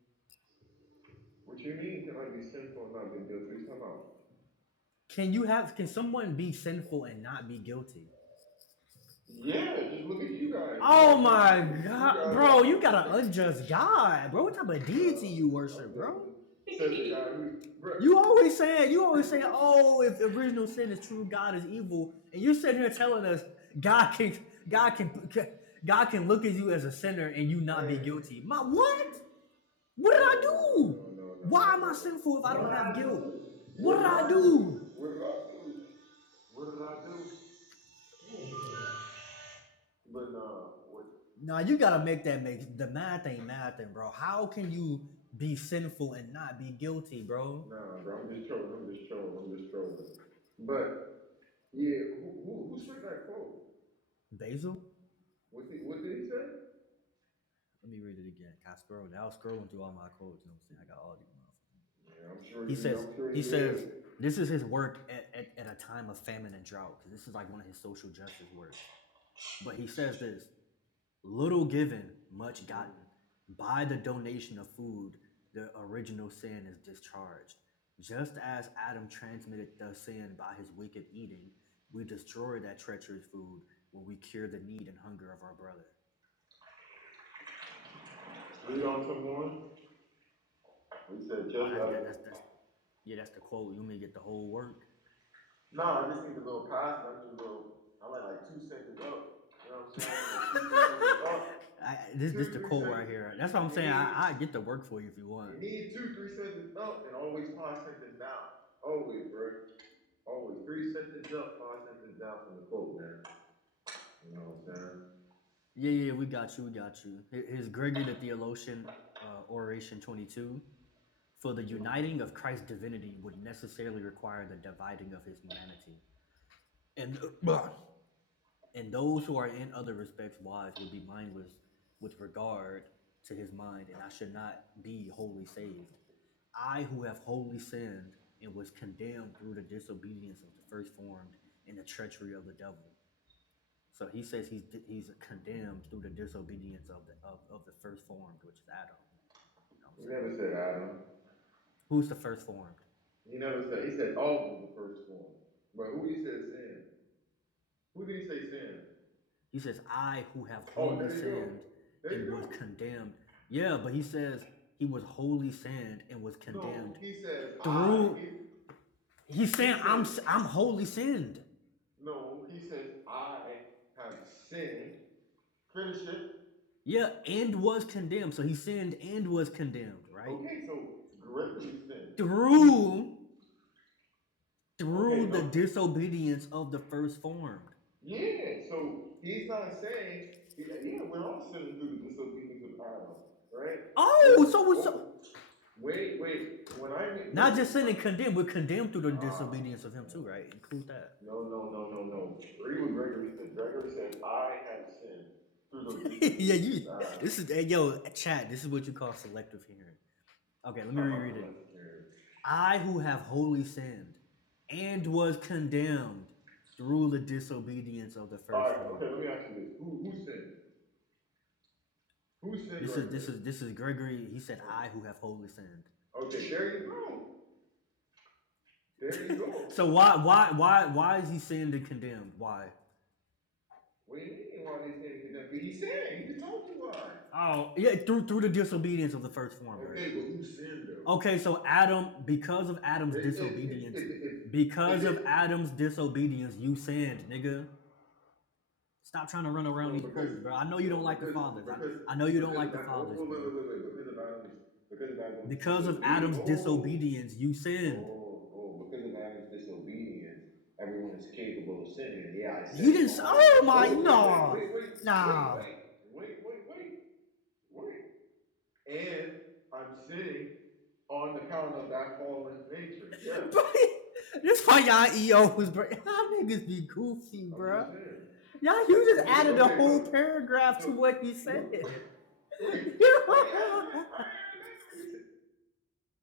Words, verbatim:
What you mean? Can I be sinful and not be guilty? What you talking about? Can you have? Can someone be sinful and not be guilty? Yeah, just look at you guys. Oh my God, bro! You got an unjust God, bro. What type of deity you worship, bro? You always saying, you always saying, oh, if the original sin is true, God is evil, and you're sitting here telling us God can, God can, God can look at you as a sinner and you not be guilty. My what? What did I do? No, no, no, Why am I sinful if I don't have guilt? What did I do? What did I do? What did I do? But nah, what? Nah, you gotta make that make the math ain't mathing, bro. How can you be sinful and not be guilty, bro? Nah, bro, I'm just trolling. I'm just trolling. I'm just trolling. But yeah, who who, who said that quote? Basil. What did what did he say? Let me read it again. I scrolled. I was scrolling through all my quotes. You know what I'm saying? I got all these motherfuckers. Yeah, I'm sure. He says. Sure he says. Is. This is his work at, at, at a time of famine and drought, because this is like one of his social justice works. But he says this: little given, much gotten. By the donation of food, the original sin is discharged. Just as Adam transmitted the sin by his wicked eating, we destroy that treacherous food when we cure the need and hunger of our brother. Read on some more. We said just oh, that's, that's, that's, yeah, that's the quote. You want me to get the whole work? No, I just need a little passage. I need a little. I like like two sentences up. You know what I'm saying? Like I, this this the quote right here. That's what I'm saying. I I get the work for you if you want. You need two, three sentences up and always five sentences down. Always, bro. Always three sentences up, five sentences down from the quote, man. You know what I'm saying? Yeah, yeah, we got you, we got you. Here's Gregory the Theologian, uh, Oration twenty-two. For the uniting of Christ's divinity would necessarily require the dividing of his humanity. And uh, and those who are in other respects wise would be mindless with regard to his mind, and I should not be wholly saved. I who have wholly sinned and was condemned through the disobedience of the first formed and the treachery of the devil. So he says he's he's condemned through the disobedience of the of, of the first formed, which is Adam. You know what I'm saying? He never said Adam. Who's the first formed? He never said. He said all of the first formed. But who he said sin? Who did he say sin? He says, I who have wholly oh, sinned and was condemned. Yeah, but he says he was wholly sinned and was condemned. No, he says through. I, he, he's saying he I'm said, I'm wholly sinned. No, he says I have sinned. Finish it. Yeah, and was condemned. So he sinned and was condemned, right? Okay, so greatly sinned. Through through okay, the no. disobedience of the first formed. Yeah, so he's not saying, yeah, we're all sinning through the disobedience of Adam, right? Oh, so we're so. Wait, wait. When I mean, not just sinning condemned, we're condemned through the uh, disobedience of him too, right? Include that. No, no, no, no, no. Read what Gregory said. Gregory said, I have sinned through the yeah, you. Uh, this is hey, yo, chat. This is what you call selective hearing. Okay, let me reread it. I who have wholly sinned and was condemned through the disobedience of the first. All right, okay, let me ask you this: Who, who sinned? Who sinned? This right is this there? is this is Gregory. He said, "I who have wholly sinned." Okay, there you go. There you go. So why why why why is he sinned and condemned? Why? What do you mean? Why is he sinned and condemned? He sinned. He just told you why. Oh yeah, through through the disobedience of the first form. Okay, right? But who sinned though? Okay, so Adam, because of Adam's it, disobedience, it, it, it, because it, it, of Adam's disobedience, you sinned, nigga. Stop trying to run around these quotes, bro. I know you don't like the fathers. I, I know you don't like the fathers. Because of Adam's disobedience, you sinned. Oh, oh, because of Adam's disobedience, everyone is capable of sinning. Yeah, I said. You didn't. Oh my no. Wait, wait, wait, nah. Wait, wait, wait, wait, wait. And I'm sinning on account of that fallen nature. Yeah. This why y'all E Os, bro. Y'all niggas be goofy, bro. Y'all, you just added a whole paragraph to what he said.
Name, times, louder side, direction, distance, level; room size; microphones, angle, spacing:
voice 1, 1.4-4.0 9.3-12.8 14.9-15.4 15.7-16.3 16.8-17.5 17.7-18.1 19.3-19.4 27.7-28.0 28.9-29.0 30.1-32.0 32.6-32.7 33.8-34.7 34.9-35.7 36.5-37.3 40.0-41.1 47.6-50.0 50.6-50.9 51.7-53.5 55.5-56.5 62.0-63.8 68.3-68.4 68.7-68.9 69.3-69.6 69.9-70.0 72.5-72.9 86.6-89.6 90.9-92.4 93.3-93.4 95.7-97.6 98.0-99.2 99.5-101.4 102.3-102.9 103.6-104.0 105.4-108.4 108.8-109.5 110.3-113.2 114.2-115.0 118.8-118.9 121.6-121.8 125.5-125.6 150.0-150.9 153.2-155.3 155.7-156.8 157.9-158.8 160.7-161.5 162.0-162.5 166.4-168.3 169.6-170.0 172.0-173.6 174.0-174.9 175.7-176.2 180.2-180.9 181.1-182.1 182.5-182.7 184.9-185.4 188.0-188.9 189.2-190.2 190.6-193.1 193.5-193.8 194.2-194.4 194.7-194.9 195.8-196.4 196.7-197.9 199.1-200.3 201.2-205.2 205.7-207.3 210.9-212.4 218.5-220.5 222.4-223.3 224.6-224.7 226.1-227.2 229.0-229.7 234.1-237.2 239.7-241.1 243.1-244.4 244.9-245.1 249.8-250.3 250.8-251.9 252.3-254.5 254.9-256.8 257.8-260.4 260.8-263.4 263.7-264.9 265.2-265.7 266.0-266.9 267.7-268.0 268.9-269.3 269.7-270.4 271.1-273.5 277.5-278.2 279.1-280.0 280.8-280.9 281.4-282.0 282.6-282.8 283.3-285.2, right 1 dB, 25° right, 5.0 m, -39 dB
voice 2, 5.1-8.1 10.8-16.3 18.0-23.4 23.7-25.5 25.8-29.1 30.0-31.0 31.4-33.2 33.8-34.8 41.4-45.0 45.3-47.6 54.4-54.8 57.8-60.6 60.9-61.2 62.7-63.0 63.3-63.8 64.2-68.7 69.6-70.4 71.2-73.0 73.6-75.1 75.5-77.4 78.0-81.5 81.9-83.6 83.9-85.8 91.6-91.8 93.1-94.7 100.0-101.2 101.8-105.6 115.8-118.9 119.2-120.6 121.4-125.7 127.0-127.8 128.7-131.5 132.0-132.8 133.3-135.9 136.5-138.1 138.4-140.4 140.7-141.3 141.7-142.8 144.0-148.4 148.7-148.9 151.9-152.7 159.5-161.6 162.1-163.1 163.5-164.5 164.8-166.9 167.6-168.2 169.3-171.4 176.9-180.4 182.2-183.1 184.8-187.7 194.0-195.0 195.3-195.5 196.7-196.8 197.3-201.1 206.0-209.9 210.6-211.5 212.4-214.1 214.7-216.3 216.8-218.6 222.8-225.8 229.3-229.4 229.8-232.7 233.7-233.8 237.3-240.0 241.1-243.9 244.5-247.7 249.1-251.8 252.1-253.5 255.5-258.1 262.7-264.6 265.0-265.6 273.3-277.9 278.5-282.0 282.5-284.0, left 5 dB, 75° left, 0.5 m, -29 dB
voice 3, 32.4-33.4 33.7-34.5 36.3-36.5 37.1-37.4 37.7-39.6, right 1 dB, 75° right, 6.2 m, -39 dB
20.5 x 14.0 x 2.6 m
head